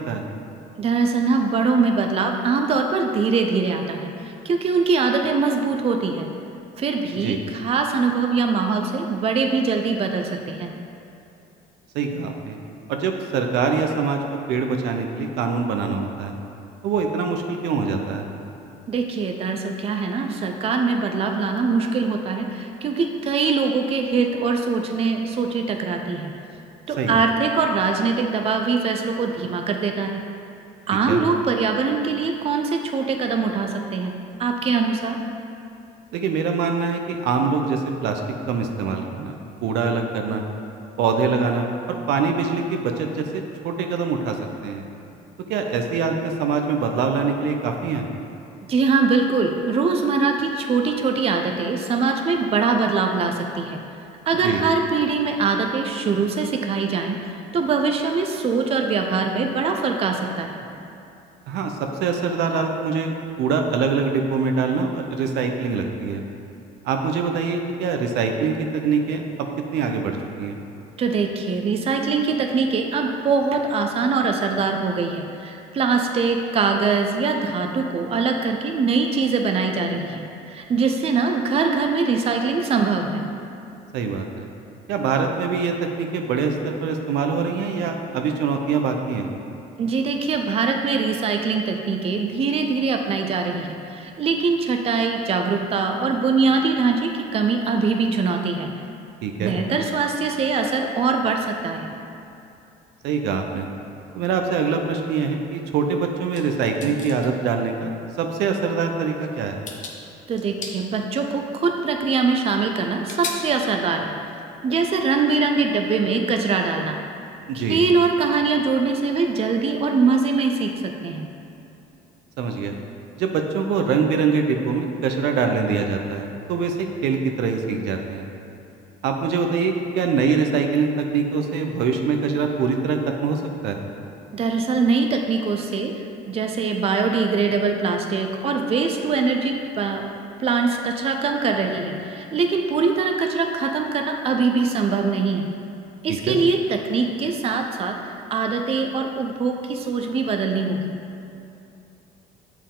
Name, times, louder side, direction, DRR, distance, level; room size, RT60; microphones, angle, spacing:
voice 1, 0.8-6.3 6.8-10.7 18.9-26.3 26.9-30.3 30.9-34.1 34.4-35.2 48.7-53.8 54.3-60.5 71.0-83.3 89.8-98.7 99.4-101.9 110.3-114.1 114.6-117.0 117.5-121.3 134.3-140.1 140.4-145.5 146.0-151.0, right 4 dB, 35° right, 4 dB, 0.5 m, -22 dB
voice 2, 11.9-12.6 12.9-14.2 14.5-16.3 16.8-18.2 27.0-27.2 31.1-31.2 36.1-38.2 38.5-39.3 39.6-40.4 41.0-41.7 42.1-44.4 44.6-44.8 45.5-48.1 54.4-54.6 61.5-61.7 62.0-66.2 66.8-69.2 69.7-70.6 83.9-84.5 84.9-89.3 99.2-99.5 103.0-103.7 104.1-107.9 108.2-109.6 117.5-117.8 122.4-122.7 123.2-128.3 129.0-133.8 146.1-146.4, right 5 dB, 80° right, 4 dB, 0.6 m, -24 dB
sound 1, 106.3-107.3 108.6-108.7 109.2-109.4 109.7-110.0 110.3-110.8 111.8-111.9 113.0-113.3, left 5 dB, 50° left, 0.8 m, -34 dB
7.1 x 4.5 x 3.8 m, 2.7 s
cardioid pair, 110°, 17 cm